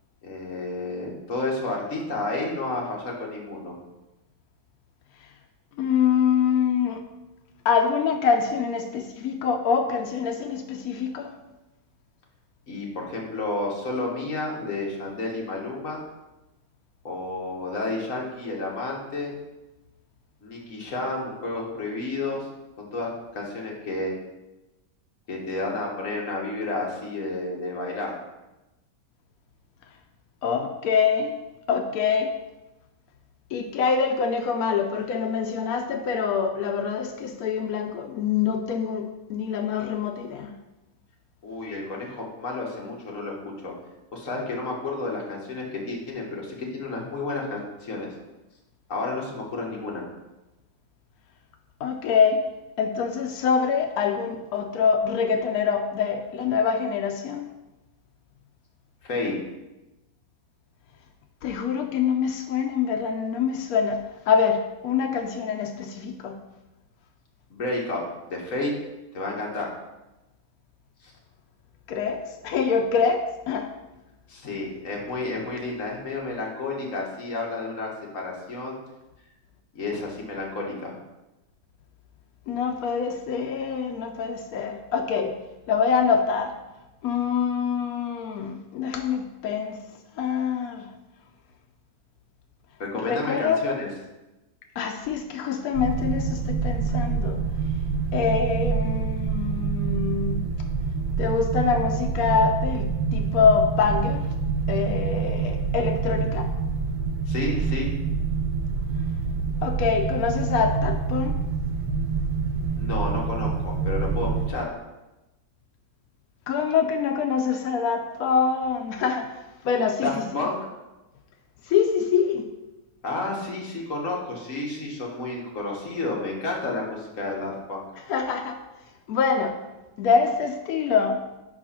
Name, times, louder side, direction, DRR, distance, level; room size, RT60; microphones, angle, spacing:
voice 1, 0.2-3.7 12.7-16.0 17.1-19.3 20.4-22.5 22.8-24.1 25.3-28.1 41.4-43.4 43.6-43.7 44.1-48.1 48.9-50.0 59.0-59.4 67.5-68.0 68.3-68.7 69.1-69.7 71.0-71.1 74.3-78.8 79.7-81.0 92.8-93.9 107.3-107.9 112.8-114.7 120.0-120.6 123.0-127.9, left 2 dB, 60° left, -2 dB, 1.6 m, -31 dB
voice 2, 5.8-7.0 7.6-11.3 30.4-31.4 31.7-32.4 33.5-40.5 51.8-52.4 52.8-57.5 61.4-66.4 71.9-73.7 82.5-85.4 85.7-86.6 87.0-89.8 90.2-90.9 92.9-93.6 94.8-97.4 98.1-100.4 101.2-104.3 104.7-106.5 109.6-111.4 116.5-119.4 119.6-120.2 121.6-122.5 128.1-128.6 129.1-129.6 130.0-131.2, left 6 dB, 75° left, 4 dB, 1.0 m, -25 dB
Roomtone Bathroom Ventilation, 95.7-114.5, right 5 dB, 85° right, 1.1 m, -26 dB
4.9 x 4.5 x 5.7 m, 1.0 s
omnidirectional pair, 1.6 m